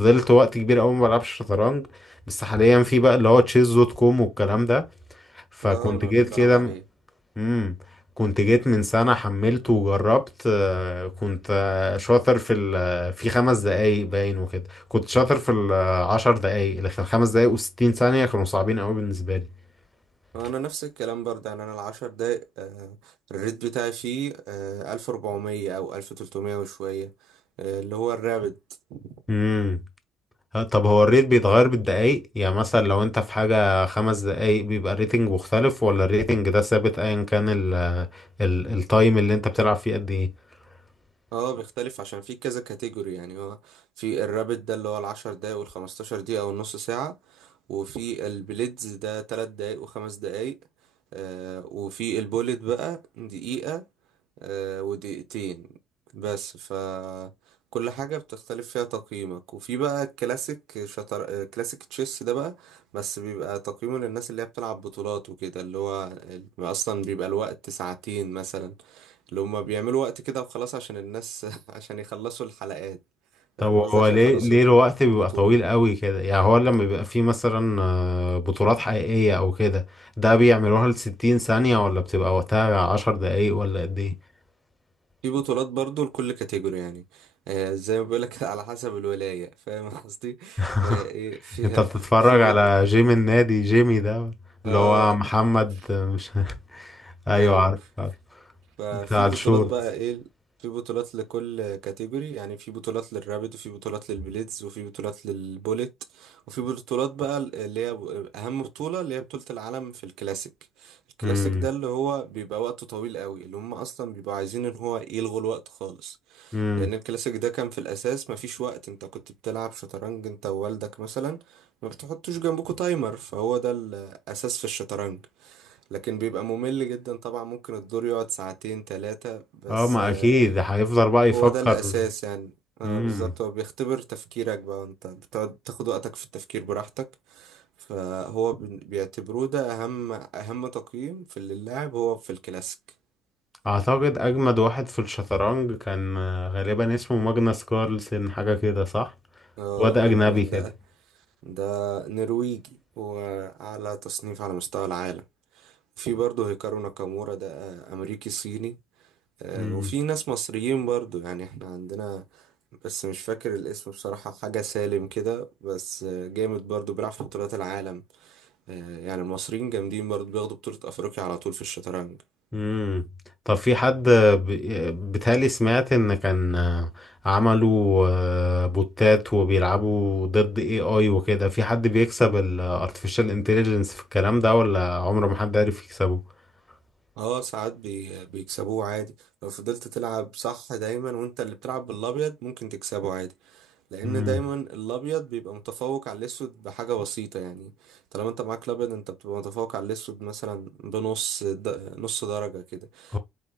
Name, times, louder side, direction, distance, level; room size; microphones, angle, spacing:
voice 1, 0.0-1.8 2.3-4.8 5.6-6.7 7.4-7.7 8.2-19.4 29.3-29.8 30.5-38.1 38.4-40.3 73.6-79.8 80.2-84.1 90.6-91.0 91.6-94.3 94.6-98.1 99.1-99.7 111.2-111.6 116.5-116.9 129.7-132.0 132.8-133.3 143.6-149.1 149.8-150.6 159.5-159.9 172.5-173.0 173.5-186.2 194.0-194.4 203.1-203.2, left 1 dB, 10° left, 0.9 m, -21 dB
voice 2, 5.6-6.8 20.3-27.1 27.6-28.6 28.9-29.0 41.3-50.6 51.1-53.9 54.4-55.7 56.1-57.3 57.7-73.0 73.6-74.8 75.1-75.5 85.2-91.8 92.3-92.6 94.6-95.2 97.3-97.7 98.8-100.2 100.6-110.5 110.8-130.3 131.3-132.5 132.8-137.6 137.9-142.7 149.6-150.7 151.4-155.2 155.6-158.8 159.4-162.4 162.8-172.2 187.2-189.1 189.4-203.2, right 9 dB, 90° right, 0.7 m, -31 dB
4.3 x 3.6 x 2.5 m
cardioid pair, 135°, 0 cm